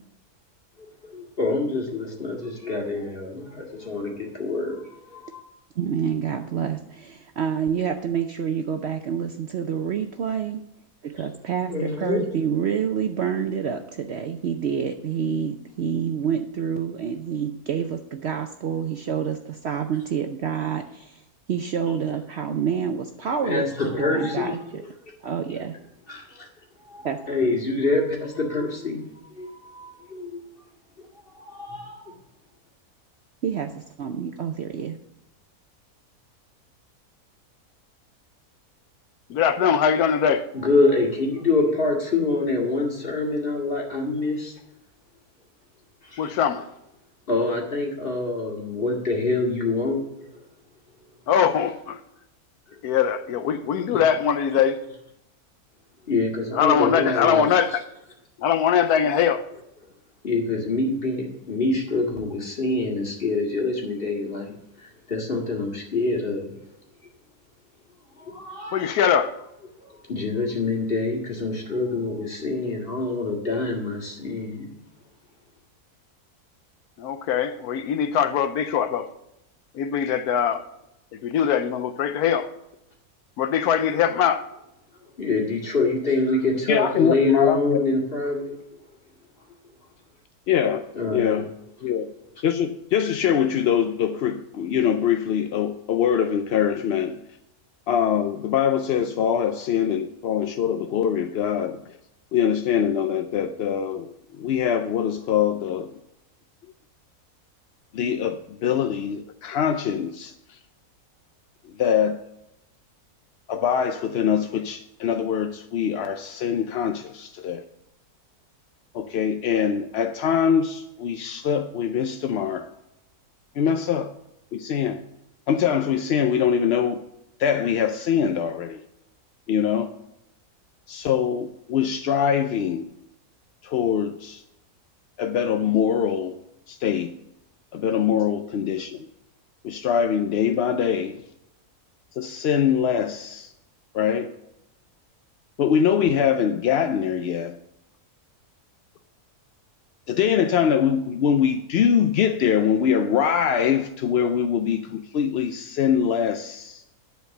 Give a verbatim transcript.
Well, I'm just listening. I just got in here. I just want to get the word. Amen. God bless. Uh, you have to make sure you go back and listen to the replay because Pastor Percy really burned it up today. He did. He he went through and he gave us the gospel. He showed us the sovereignty of God. He showed us how man was powerless. Pastor Percy. Oh yeah. Pastor. Hey, is you there, Pastor Percy? He has a song. Oh, there he is. Good afternoon. How you doing today? Good. Hey, can you do a part two on that one sermon I like I missed? What sermon? Oh, uh, I think um, what the hell you want? Oh, yeah, yeah. We we can do that one of these days. Yeah, because I don't want nothing. I don't want nothing. I don't want anything in hell. Yeah, because me being me struggling with sin and scared of judgment day, like that's something I'm scared of. What you scared of? Judgment day, because I'm struggling with sin. I don't want to die in my sin. Okay. Well, you need to talk about Big Short, though. He believes that uh, if you do that, you're going to go straight to hell. But Detroit need to help him out. Yeah, Detroit, you think we can talk yeah, later on in private? Yeah, uh, yeah, yeah. Just to, just to share with you, those, you know, briefly, a, a word of encouragement. Uh, the Bible says, for all have sinned and fallen short of the glory of God. We understand and know that that uh, we have what is called uh, the ability, conscience that abides within us, which, in other words, we are sin conscious today. Okay, and at times we slip, we miss the mark, we mess up, we sin. Sometimes we sin, we don't even know that we have sinned already, you know? So we're striving towards a better moral state, a better moral condition. We're striving day by day to sin less, right? But we know we haven't gotten there yet. The day and the time that we, when we do get there, when we arrive to where we will be completely sinless,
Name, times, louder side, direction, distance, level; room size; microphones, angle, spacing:
voice 1, 1.1-5.4 11.7-12.2 23.4-24.9 26.1-26.5 26.8-30.4 31.0-32.0 40.5-44.5 46.0-46.4 47.3-50.4 52.7-52.8 56.1-57.5 60.2-66.6 68.2-69.1 69.8-74.7 85.2-88.6 90.9-91.4, left 3 dB, 35° left, 2.3 m, -26 dB
voice 2, 5.8-10.6 11.0-21.2 21.5-24.8 25.2-25.7 27.0-27.2 33.4-35.0, right 7 dB, 60° right, 0.7 m, -28 dB
voice 3, 39.3-40.5 46.2-46.6 51.3-52.0 52.8-54.8 56.5-57.8 58.4-59.4 68.7-69.4 77.0-79.1 79.7-80.6 81.2-82.5 83.4-84.4, left 8 dB, 85° left, 1.2 m, -22 dB
voice 4, 86.7-87.8 90.5-91.5 91.8-92.1 92.4-97.2 97.9-101.9 102.3-105.9 107.9-110.6 111.8-112.3 113.5-117.6 118.9-122.7 123.6-124.1 124.5-125.0 125.5-127.0 127.4-128.8 129.5-129.9 130.9-132.9 133.6-134.4 135.2-136.3 136.7-137.1 137.7-139.1 139.6-141.2 142.2-143.5 143.9-144.3 145.6-147.6 150.1-156.8, left 8 dB, 70° left, 0.6 m, -23 dB
10.5 x 4.6 x 6.6 m
omnidirectional pair, 1.6 m